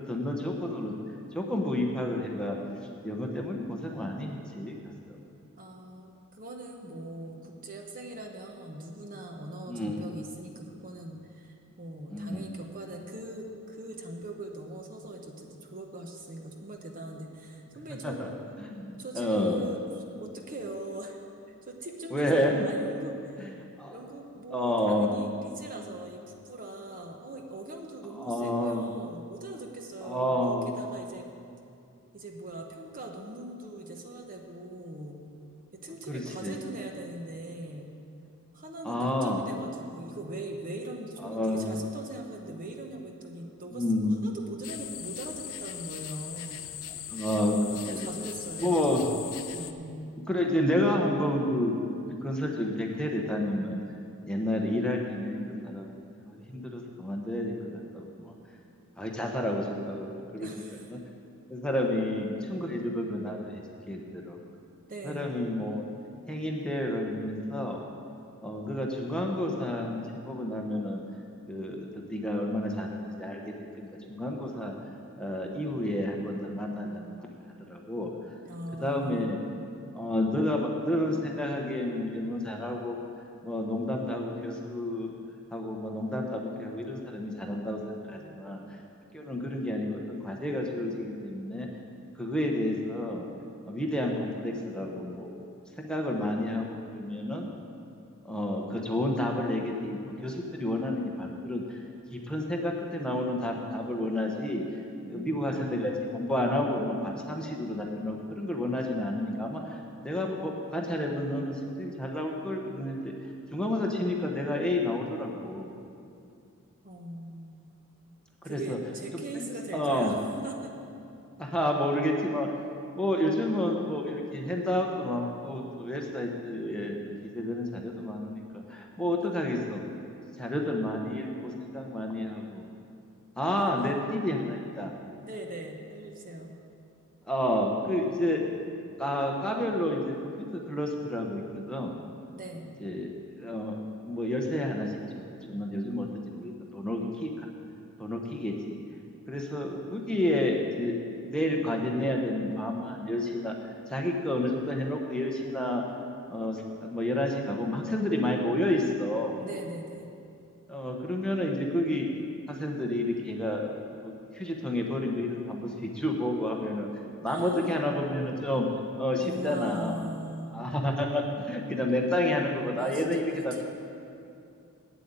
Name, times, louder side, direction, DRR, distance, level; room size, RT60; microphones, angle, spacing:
voice 1, 0.1-1.0 1.3-2.6 3.0-4.8 5.1-5.2 9.7-10.1 12.1-12.5 18.0-18.3 18.6-19.6 22.1-22.6 23.4-23.5 23.8-24.0 24.5-25.1 28.2-28.9 30.0-30.7 36.1-36.6 38.8-39.4 41.2-41.8 43.7-44.2 47.1-47.6 47.9-48.0 48.6-49.0 50.3-51.8 52.0-53.8 54.3-55.9 56.3-58.3 59.0-60.5 60.9-61.0 61.5-63.6 63.9-64.4 65.0-65.8 66.3-67.8 68.4-71.0 71.5-74.7 75.2-77.3 77.7-78.1 78.8-79.4 79.9-83.0 83.4-85.1 85.5-88.6 89.1-91.7 92.2-93.3 93.7-95.3 95.8-97.5 98.2-101.8 102.1-104.6 105.1-113.1 113.5-115.7 118.4-118.8 119.4-120.1 121.4-122.5 122.9-127.0 127.2-129.8 130.4-132.6 133.4-134.9 137.3-138.4 139.0-142.0 142.8-143.8 144.1-147.5 148.0-148.8 149.3-151.0 151.3-153.5 153.9-155.8 156.3-159.4 160.7-162.1 162.5-163.8 164.0-166.9 167.2-168.7 169.0-170.0 170.5-173.7, left 1 dB, 5° left, 0 dB, 0.9 m, -30 dB
voice 2, 5.6-18.2 19.0-21.2 21.6-31.3 32.1-35.2 35.7-37.9 38.5-46.6 47.6-48.8 49.1-49.3 49.5-50.1 60.4-60.9 64.9-65.3 78.4-79.4 88.2-88.4 105.0-105.7 116.8-117.6 118.4-120.2 120.4-120.7 129.2-129.7 133.6-133.9 135.2-136.5 142.3-142.7 159.4-160.1 167.3-167.8 169.2-170.6 172.8-173.7, right 2 dB, 40° right, 2 dB, 1.0 m, -41 dB
sound 1, 44.6-49.7, left 12 dB, 65° left, 0.5 m, -40 dB
8.3 x 7.7 x 8.9 m, 2.5 s
head